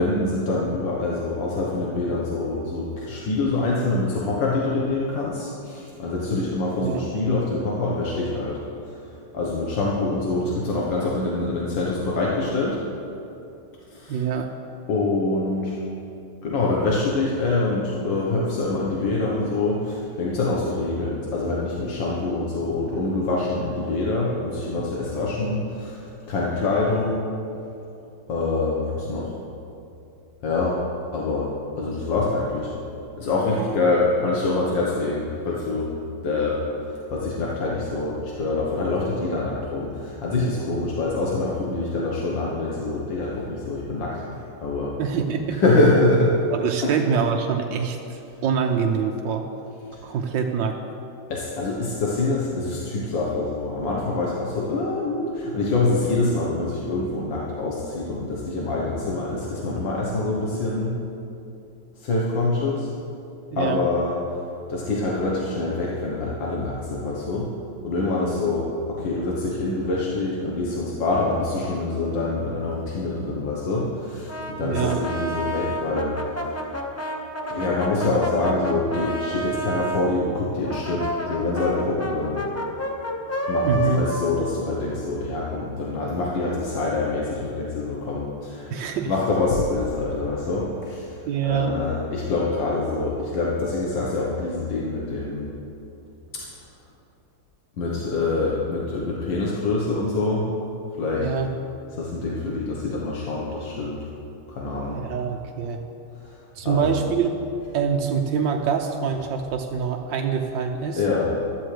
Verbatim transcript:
Wänden sind dann überall so außerhalb von den Bädern so so Spiegel, so einzelne mit so Hocker, die du dir nehmen kannst. Dann setzt du dich immer vor so einen Spiegel auf den Hocker und der steht halt. Also mit Shampoo und so, das gibt es dann auch ganz oft in den, in den Centers bereitgestellt. Ja. Und genau, dann wäschst du dich äh, und äh, hüpfst dann immer in die Bäder und so. Da gibt es dann auch so Regeln. Also wenn nicht mit Shampoo und so und ungewaschen in die Bäder, muss ich immer zuerst waschen. Keine Kleidung. Äh, was noch? Ja, aber also das war's eigentlich. Ist auch richtig geil, kann ich dir auch ans Herz legen. Also, der, was sich nachteilig so stört, auf einmal leuchtet jeder nackt rum. An sich ist es komisch, weil es außer meiner Gruppe, die ich dann da schon an und denkst so, Digga, guck mich so, ich bin nackt. Aber. Das stellt mir aber schon echt unangenehm vor. Komplett nackt. Es, also ist, das Ding ist, es ist Typsache. Also, am Anfang war ich auch so, äh, und ich glaube, es ist jedes Mal, wenn man sich irgendwo nackt auszieht und das nicht im eigenen Zimmer ist, ist man immer erstmal so ein bisschen self-conscious. Ja. Aber das geht halt relativ schnell weg, wenn halt alle nackt sind, weißt du? Und irgendwann ist so, okay, du setzt dich hin, du wäschst dich, dann gehst du ins Bad und dann bist du schon in so deiner Routine drin, weißt du? Dann ist ja. Das irgendwie so weg, weil ja, man muss ja auch sagen, so, okay, steht jetzt keiner vor dir und guckt dir bestimmt. Also, wenn sie halt gucken, dann machen sie das so, dass du halt denkst, so, ja, dann also mach die halt so Side-Eye-mäßig und denkst so, komm, mach doch was du willst, also, weißt du? Ja. Äh, ich glaube gerade so, ich glaube, deswegen ist das ja auch dieses Ding mit dem, mit, äh, mit, mit Penisgröße und so. Vielleicht ja. Ist das ein Ding für die, dass sie dann mal schauen, ob das stimmt. Keine Ahnung. Ja, okay. Zum Beispiel ähm, zum Thema Gastfreundschaft, was mir noch eingefallen ist. Ja.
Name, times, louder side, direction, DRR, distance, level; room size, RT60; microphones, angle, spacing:
voice 1, 0.0-12.8 13.9-14.2 14.9-15.8 16.4-27.3 28.3-29.3 30.4-30.8 31.1-31.5 31.8-32.7 33.2-35.9 36.2-44.9 45.5-46.4 46.8-47.0 49.9-50.0 51.3-61.0 62.0-62.9 63.6-64.2 64.7-67.5 67.8-76.2 77.5-82.4 83.5-95.5 96.3-96.4 97.8-100.5 100.9-101.3 101.9-104.1 104.5-105.0 106.2-106.4 106.6-107.0 111.0-111.3, left 2 dB, 90° left, -4 dB, 2.0 m, -25 dB
voice 2, 14.1-14.5 45.0-45.6 46.5-49.5 50.0-50.7 63.5-63.8 74.6-75.0 83.6-84.0 88.7-89.1 91.3-91.7 101.1-101.5 104.9-105.8 106.6-107.4 107.7-111.0, right 6 dB, 90° right, 2 dB, 1.4 m, -25 dB
Brass instrument, 74.3-80.0 80.6-85.4, equal, 15° left, 0.5 m, -30 dB
15.5 x 12.5 x 3.4 m, 2.7 s
omnidirectional pair, 2.0 m